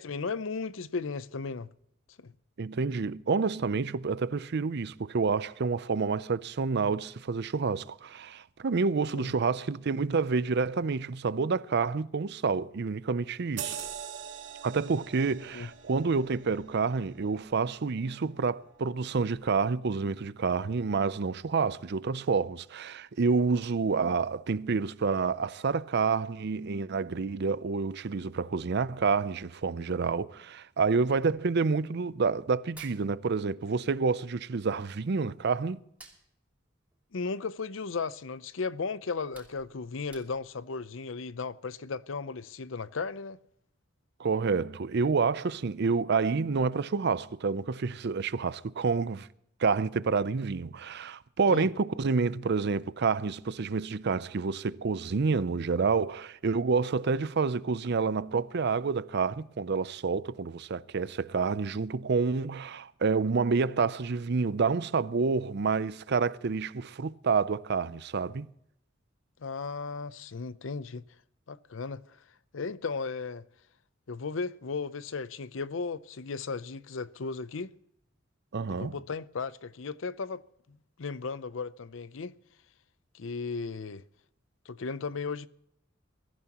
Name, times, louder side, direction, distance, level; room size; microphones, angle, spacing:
voice 1, 0.0-1.7 2.2-2.3 9.1-9.3 15.5-15.7 37.1-43.4 51.5-51.7 69.4-71.0 71.5-72.2 72.5-73.4 74.1-77.7 78.7-80.4 80.7-82.4 83.1-84.0 84.7-85.5, left 4 dB, 75° left, 0.6 m, -35 dB
voice 2, 2.6-13.8 14.6-35.8 44.2-49.3 49.6-68.5 78.5-79.0, right 4 dB, 60° right, 0.5 m, -28 dB
sound 1, 13.6-18.5 19.0-19.1, right 8 dB, 75° right, 3.0 m, -43 dB
Hands, 32.7-33.9 34.1-35.4 35.8-38.1 38.5-38.7 39.0-40.7, right 3 dB, 10° right, 3.0 m, -55 dB
23.0 x 14.5 x 3.0 m
head